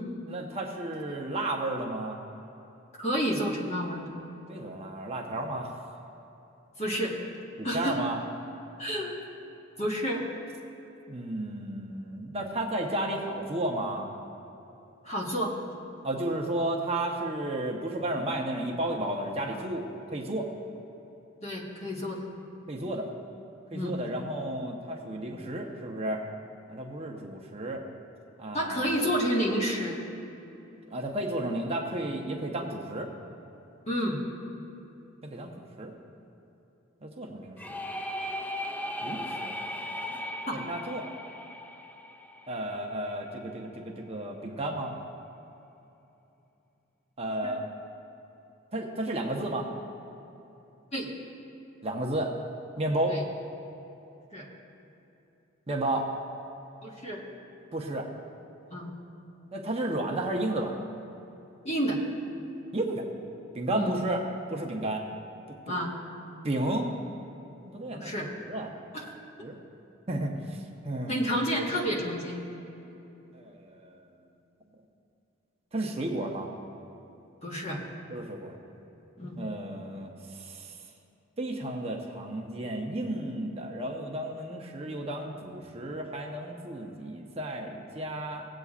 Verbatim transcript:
那它是辣味儿的吗？可以做成辣味儿的。这种辣味儿，辣条吗？不是。薯片吗？不是。嗯，那它在家里好做吗？好做。哦，就是说它是不是外面卖那种一包一包的，是家里做可以做？对，可以做的。可以做的，可以做的。嗯、然后它属于零食，是不是？它不是主食啊。它可以做成零食。啊，它可以做成零，它可以也可以当主食。嗯，也可以当主食。要做成零食。零食。在家做。呃呃，这个这个这个这个饼干吗？呃，它它是两个字吗？对，两个字，面包。是。面包。不是。不是。嗯。那它是软的还是硬的吧？硬的。硬的。饼干不是，不是饼干。啊。饼。不对。不是。是啊。很常见，特别常见。它是水果吗？不是。不是水果。嗯。呃，非常的常见，硬的，然后又当零食，又当主食，还能自己在家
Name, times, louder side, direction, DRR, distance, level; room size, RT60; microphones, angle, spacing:
voice 1, 0.2-2.2 4.5-6.0 7.6-8.2 11.1-14.1 16.0-20.5 22.7-23.1 23.7-26.2 26.7-27.8 28.4-28.9 30.9-33.1 35.2-35.9 37.0-37.8 39.0-39.5 40.5-41.1 42.5-44.9 47.2-47.6 48.7-49.7 51.8-52.3 52.8-53.2 55.7-56.1 57.7-58.1 59.5-60.8 62.7-63.1 63.5-64.2 64.5-65.0 65.5-65.7 66.4-66.9 67.6-68.1 68.5-68.7 69.4-69.6 70.1-70.3 70.8-71.1 73.3-74.0 75.7-76.5 78.1-78.5 79.4-80.7 81.4-88.4, right 1 dB, 30° right, 0 dB, 0.9 m, -32 dB
voice 2, 3.0-4.1 6.8-7.1 7.6-8.0 8.8-9.1 9.8-10.3 15.0-15.5 21.4-22.2 23.7-23.9 28.5-30.0 33.9-34.2 40.5-40.6 50.9-51.1 53.1-53.2 54.3-54.4 56.8-57.2 58.7-58.9 61.6-62.0 63.7-64.0 65.7-65.9 67.9-68.3 68.9-69.1 71.1-72.4 77.4-77.8 79.2-79.4, equal, 35° left, -2 dB, 1.5 m, -30 dB
sound 1, 37.6-43.2, left 1 dB, 10° left, 0.3 m, -37 dB
19.5 x 8.1 x 2.5 m, 2.9 s
head